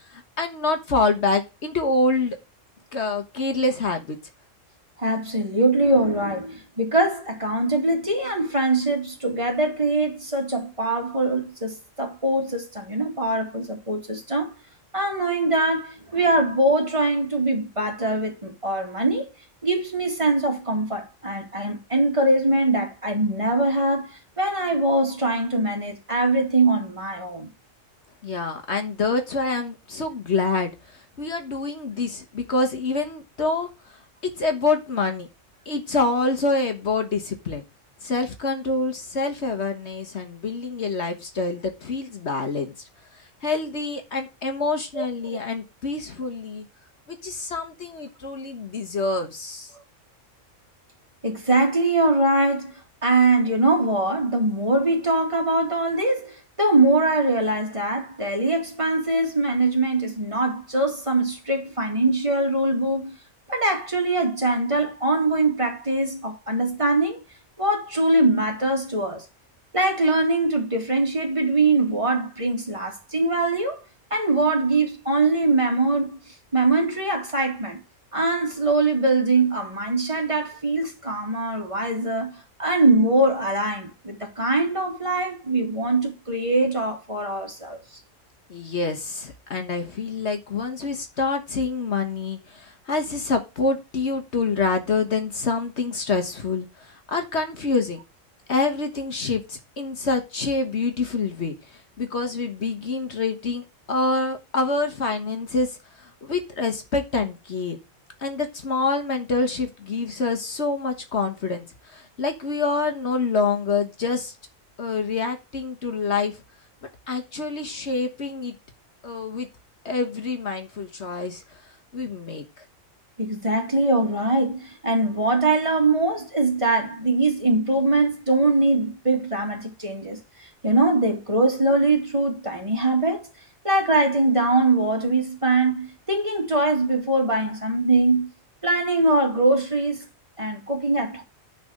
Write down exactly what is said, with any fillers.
and not fall back into old uh, careless habits. Absolutely, you're right. Because accountability and friendships together create such a powerful sys- support system, you know, powerful support system. And knowing that we are both trying to be better with our money gives me sense of comfort and an encouragement that I never had when I was trying to manage everything on my own. Yeah, and that's why I'm so glad we are doing this, because even though it's about money, it's also about discipline, self control, self awareness, and building a lifestyle that feels balanced, healthy, and emotionally and peacefully, which is something we truly deserves. Exactly, you're right. And you know what? The more we talk about all this, the more I realize that daily expenses management is not just some strict financial rule book, but actually a gentle, ongoing practice of understanding what truly matters to us. Like learning to differentiate between what brings lasting value and what gives only memo- momentary excitement, and slowly building a mindset that feels calmer, wiser, and more aligned with the kind of life we want to create our- for ourselves. Yes, and I feel like once we start seeing money as a supportive tool rather than something stressful or confusing, everything shifts in such a beautiful way, because we begin treating our, our finances with respect and care. And that small mental shift gives us so much confidence. Like we are no longer just uh, reacting to life, but actually shaping it uh, with every mindful choice we make. Exactly, you're right. And what I love most is that these improvements don't need big dramatic changes. You know, they grow slowly through tiny habits like writing down what we spend, thinking twice before buying something, planning our groceries, and cooking at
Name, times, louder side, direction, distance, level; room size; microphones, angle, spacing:
voice 1, 0.1-2.4 2.9-4.2 28.2-33.7 34.2-35.3 35.6-37.6 38.0-42.9 43.1-46.6 47.1-49.7 88.5-98.0 98.5-107.8 108.2-114.3 114.8-116.4 117.1-118.5 119.0-119.5 119.8-121.6 121.9-122.4, left 3 dB, 60° left, 1.5 m, -26 dB
voice 2, 5.0-14.5 14.9-19.3 19.6-27.5 44.9-45.4 51.2-52.7 53.0-63.2 63.5-67.2 67.6-69.3 69.7-73.8 74.1-77.8 78.1-87.8 123.2-133.3 133.6-138.3 138.6-140.1 140.4-141.2, right 2 dB, 25° right, 2.4 m, -22 dB
10.0 x 4.2 x 6.4 m
omnidirectional pair, 1.3 m